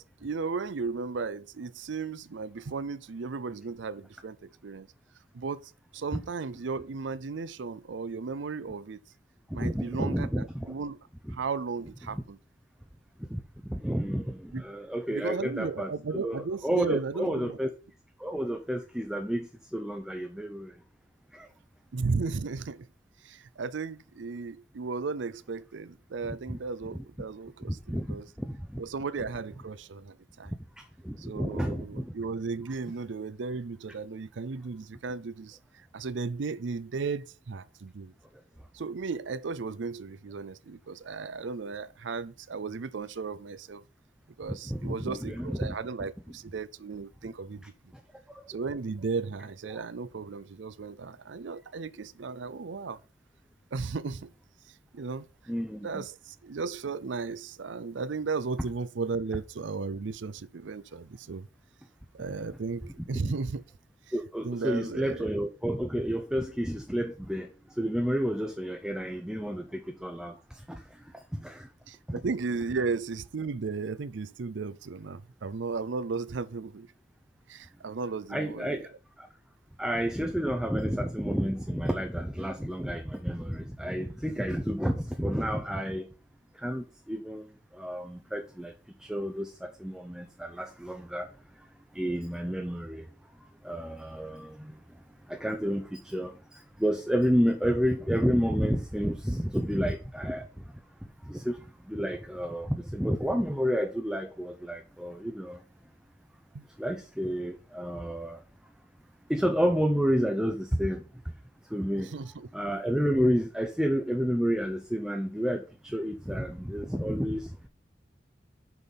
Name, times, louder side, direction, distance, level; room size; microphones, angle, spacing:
voice 1, 0.0-4.9 5.3-9.0 9.5-11.0 11.3-12.4 14.5-14.6 15.1-17.6 21.9-22.9 23.2-28.3 28.8-30.5 31.2-35.6 35.9-38.1 38.7-43.8 44.4-47.6 48.5-53.0 53.7-54.3 54.9-55.3 55.8-61.5 62.1-63.6 64.4-65.3 71.9-76.9 77.5-78.9 106.5-106.7 112.1-112.5, right 4 dB, 75° right, 0.5 m, -35 dB
voice 2, 9.5-10.7 11.3-11.4 12.1-12.2 13.3-13.4 13.7-17.7 18.2-20.7 21.3-21.5 26.5-26.6 27.9-28.8 31.0-32.1 44.5-45.7 48.3-48.4 49.7-49.8 55.5-56.0 63.2-63.3 64.1-67.5 67.8-70.8 71.3-71.7 78.3-78.8 79.2-79.3 79.8-86.1 86.6-87.5 87.7-88.7 89.0-91.3 91.9-93.1 93.6-94.7 95.3-100.5 101.3-101.6 101.9-105.6 106.8-108.4 109.3-111.0 111.7-112.1 112.5-117.5, equal, 5° right, 0.5 m, -30 dB
6.3 x 5.2 x 5.4 m
head